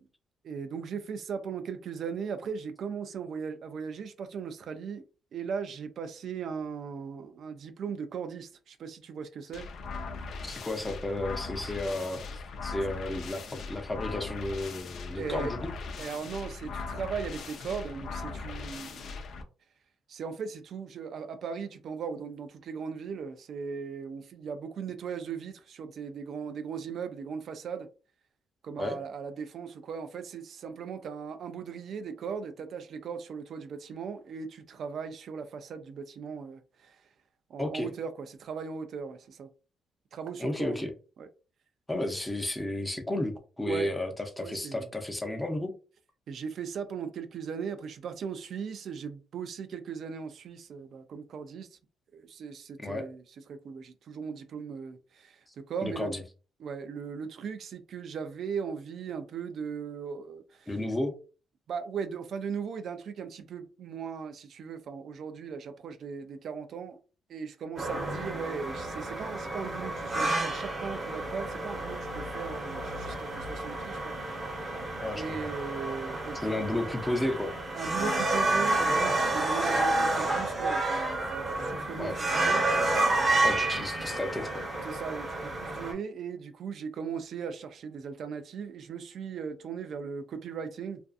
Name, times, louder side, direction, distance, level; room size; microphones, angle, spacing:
voice 1, 0.4-5.0 5.3-9.7 15.1-15.5 16.0-19.1 20.1-27.9 28.6-37.0 37.5-39.5 40.1-40.8 41.2-41.3 43.6-43.9 44.4-44.9 46.3-51.7 52.1-53.2 53.5-56.1 56.6-60.7 61.7-67.0 67.3-74.7 75.1-76.6 77.8-82.6 83.2-83.5 84.8-91.0, right 6 dB, 65° right, 0.3 m, -38 dB
sound 1, 9.5-19.4, left 4 dB, 65° left, 0.4 m, -39 dB
voice 2, 10.4-15.7 28.8-29.0 37.6-37.9 40.4-40.9 41.9-45.7 52.8-53.0 55.8-56.2 60.7-61.1 75.0-75.5 76.3-77.6 82.0-82.2 83.4-84.6, left 1 dB, 15° left, 0.6 m, -33 dB
sound 2, 67.8-85.9, right 2 dB, 35° right, 0.8 m, -30 dB
2.5 x 2.4 x 2.3 m
cardioid pair, 90°, 0 cm